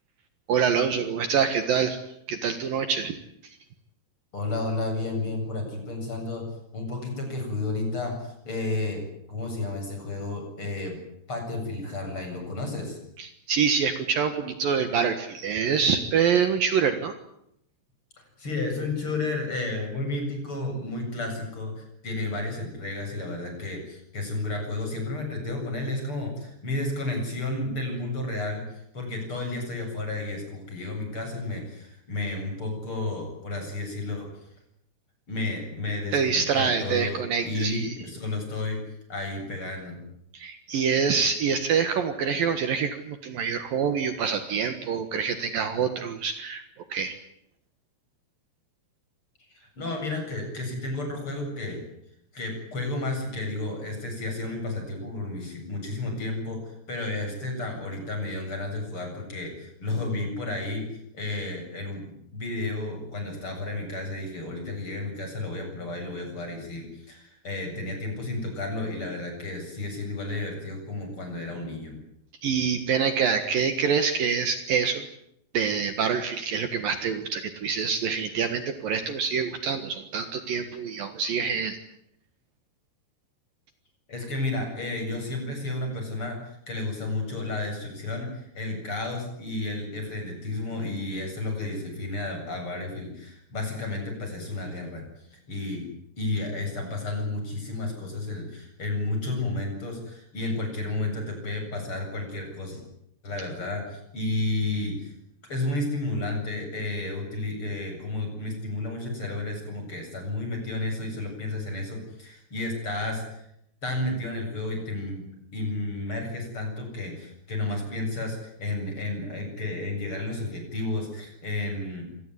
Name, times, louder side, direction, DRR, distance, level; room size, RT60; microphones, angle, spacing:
voice 1, 0.5-2.0 2.3-3.2 3.4-3.6 13.2-17.1 36.1-38.0 40.3-46.6 46.9-47.2 72.4-75.1 75.5-81.8, right 6 dB, 60° right, 9 dB, 3.0 m, -26 dB
voice 2, 4.3-6.5 6.7-9.0 9.3-11.0 11.3-13.0 18.2-28.6 28.9-34.3 35.3-38.8 39.1-40.0 49.5-51.8 52.3-72.0 84.1-95.0 95.3-95.9 96.2-102.8 103.2-105.1 105.5-113.4 113.8-115.3 115.5-122.1, left 2 dB, 30° left, 4 dB, 8.5 m, -32 dB
27.0 x 19.5 x 9.9 m, 0.76 s
omnidirectional pair, 4.9 m